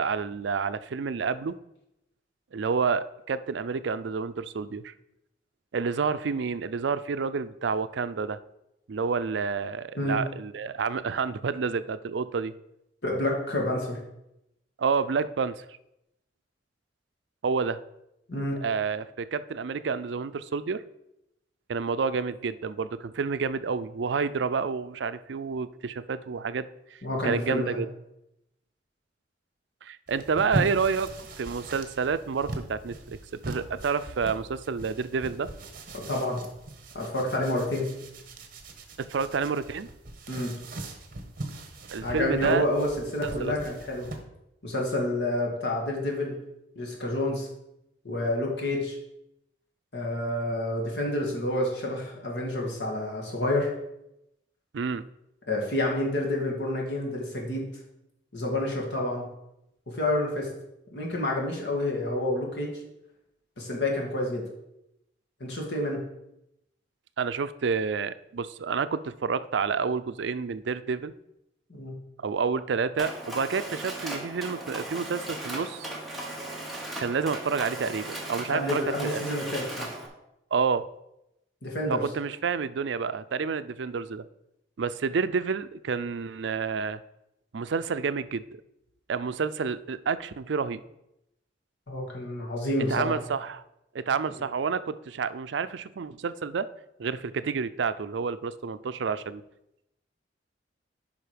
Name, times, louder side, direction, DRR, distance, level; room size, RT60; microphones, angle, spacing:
voice 1, 0.0-1.6 2.5-4.9 5.7-8.4 8.9-12.5 14.8-15.6 17.4-17.8 18.6-20.8 21.7-26.6 26.9-27.0 27.2-27.9 29.8-31.1 31.4-33.2 33.5-35.5 39.0-39.9 41.9-42.7 43.2-43.5 54.7-55.1 67.2-71.1 72.2-75.9 77.0-79.2 80.5-80.8 81.9-84.2 84.8-87.0 87.5-88.4 89.1-90.8 92.9-93.6 93.9-96.7 97.0-99.4, right 5 dB, 75° right, 14 dB, 0.4 m, -29 dB
voice 2, 13.0-14.0 18.3-18.6 27.0-27.8 36.1-36.4 36.9-37.9 40.3-40.5 42.0-44.1 44.6-46.3 46.8-47.5 48.0-49.0 49.9-53.7 55.5-57.6 58.3-59.2 59.9-60.5 60.9-62.7 63.6-64.4 65.4-66.0 71.7-71.9 78.5-79.9 81.6-82.0 91.9-93.2, left 1 dB, 65° left, -1 dB, 2.3 m, -29 dB
sound 1, 30.1-44.2, right 1 dB, 50° right, 1.2 m, -39 dB
Mechanisms, 73.0-80.1, right 1 dB, ahead, 1.4 m, -37 dB
9.1 x 5.5 x 5.1 m, 0.85 s
head